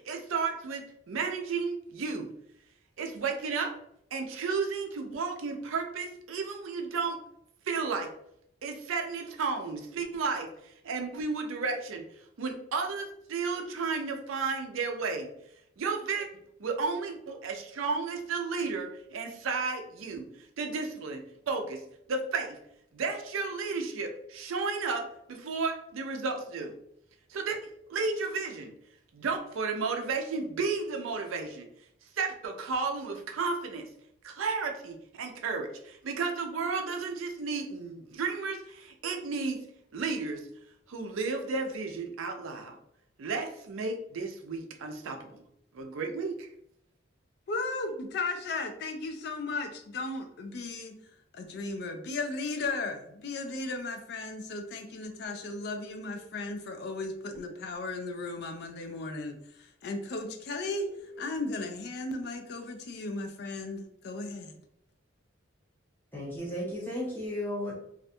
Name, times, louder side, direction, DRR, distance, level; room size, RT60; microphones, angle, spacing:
voice 1, 0.1-2.3 3.0-3.7 4.1-7.2 7.7-8.1 8.6-10.5 10.8-12.1 12.4-15.3 15.8-16.3 16.6-20.3 20.6-21.8 22.1-22.6 22.9-26.7 27.3-27.6 27.9-28.7 29.1-31.7 32.2-33.9 34.2-39.6 39.9-40.5 40.9-42.8 43.2-45.4 45.7-46.5, right 4 dB, 80° right, 4 dB, 0.4 m, -33 dB
voice 2, 47.5-51.0 51.3-64.6, left 3 dB, 50° left, 5 dB, 0.3 m, -36 dB
sound 1, 55.2-56.2 57.3-57.4 60.8-61.2, left 1 dB, 55° right, 0.8 m, -49 dB
voice 3, 66.1-67.7, left 1 dB, 10° left, -4 dB, 0.6 m, -34 dB
2.4 x 2.2 x 2.6 m, 0.73 s
head